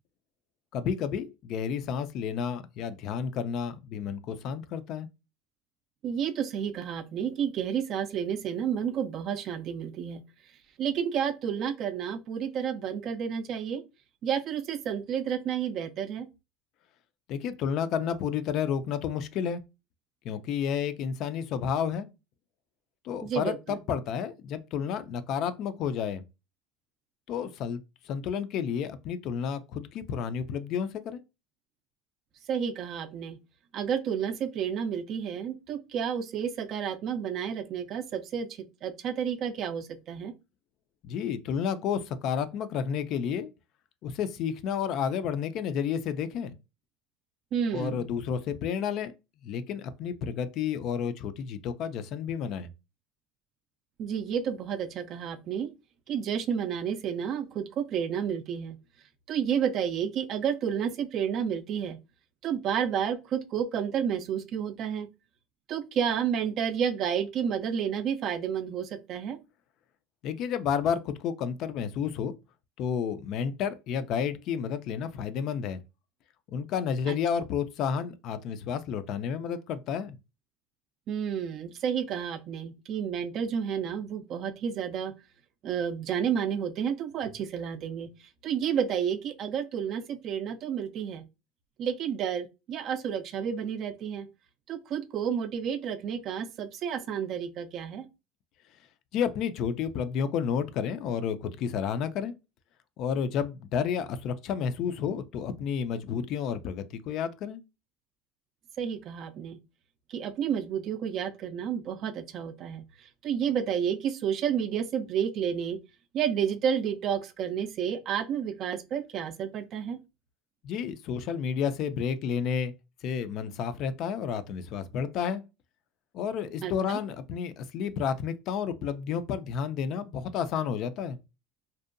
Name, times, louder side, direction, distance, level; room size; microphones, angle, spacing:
voice 1, 0.7-5.1 17.3-19.6 20.2-22.1 23.0-26.2 27.3-27.8 28.1-31.2 41.0-43.5 44.0-46.5 47.7-49.1 49.4-52.7 70.2-72.3 72.8-75.8 76.5-80.2 99.1-102.3 103.0-107.6 120.6-122.7 123.0-125.4 126.1-131.2, left 7 dB, 55° left, 0.3 m, -31 dB
voice 2, 6.0-10.2 10.8-13.8 14.2-16.3 23.2-23.8 32.5-33.4 33.7-40.3 47.5-48.0 54.0-55.7 56.1-58.8 59.3-62.0 62.4-65.1 65.7-69.4 77.1-77.2 81.1-85.1 85.6-88.1 88.4-91.2 91.8-94.3 94.7-98.1 108.8-109.6 110.1-112.8 113.2-115.8 116.1-120.0 126.6-127.0, right 8 dB, 45° right, 0.3 m, -31 dB
2.6 x 2.1 x 2.4 m
supercardioid pair, 130°, 0 cm